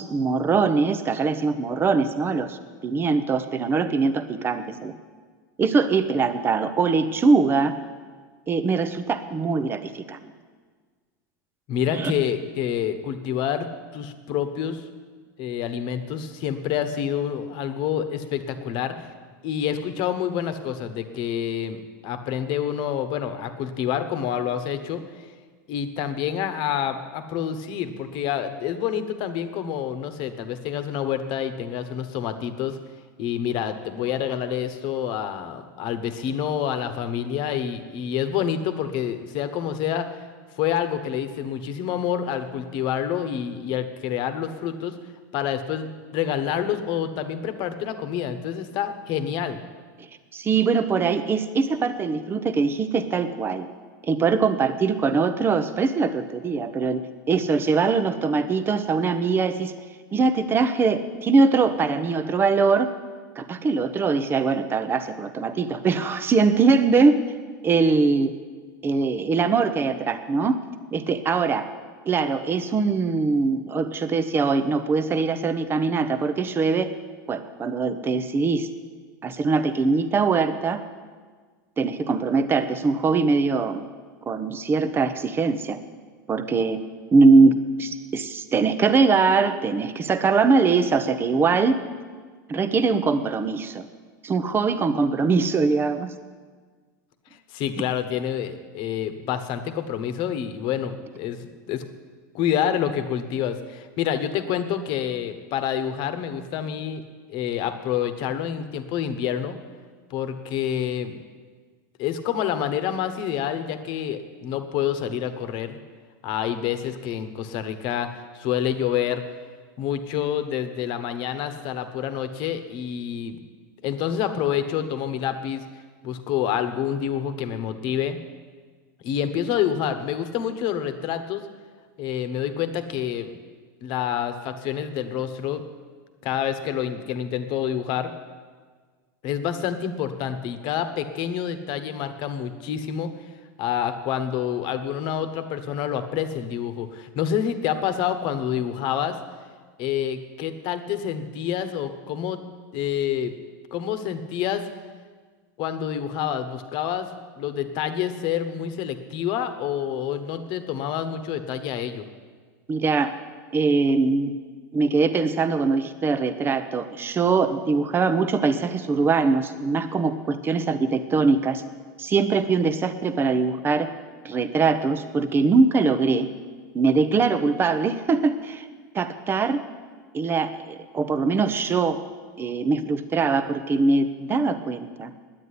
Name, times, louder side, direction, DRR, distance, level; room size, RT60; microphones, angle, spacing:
voice 1, 0.0-2.6 2.8-4.9 5.6-7.7 8.5-10.2 12.0-12.1 50.0-50.1 50.3-53.7 54.0-59.7 60.1-62.9 63.4-67.2 67.6-68.3 68.8-70.6 70.9-71.7 72.0-76.9 77.3-78.7 79.2-80.8 81.8-83.9 84.3-85.8 86.3-86.8 87.1-91.8 92.5-93.9 94.2-96.1 162.7-163.1 163.5-164.3 164.7-171.6 172.0-173.9 174.2-176.3 176.7-178.6 178.9-179.6 180.1-182.0 182.4-185.1, right 4 dB, 20° right, 11 dB, 0.8 m, -22 dB
voice 2, 11.7-13.7 13.9-14.8 15.4-19.1 19.4-25.0 25.7-32.8 33.2-40.1 40.6-45.0 45.3-49.6 97.5-101.8 102.3-107.0 107.3-109.5 110.1-111.1 112.0-115.8 116.2-119.2 119.8-123.4 123.8-125.6 126.0-128.2 129.0-131.4 132.0-133.3 133.8-135.6 136.2-138.1 139.2-143.1 143.6-149.2 149.8-152.4 152.7-153.3 153.7-154.7 155.6-162.1, left 9 dB, 50° left, 9 dB, 1.2 m, -27 dB
9.9 x 9.4 x 9.7 m, 1.5 s
supercardioid pair, 125°, 10 cm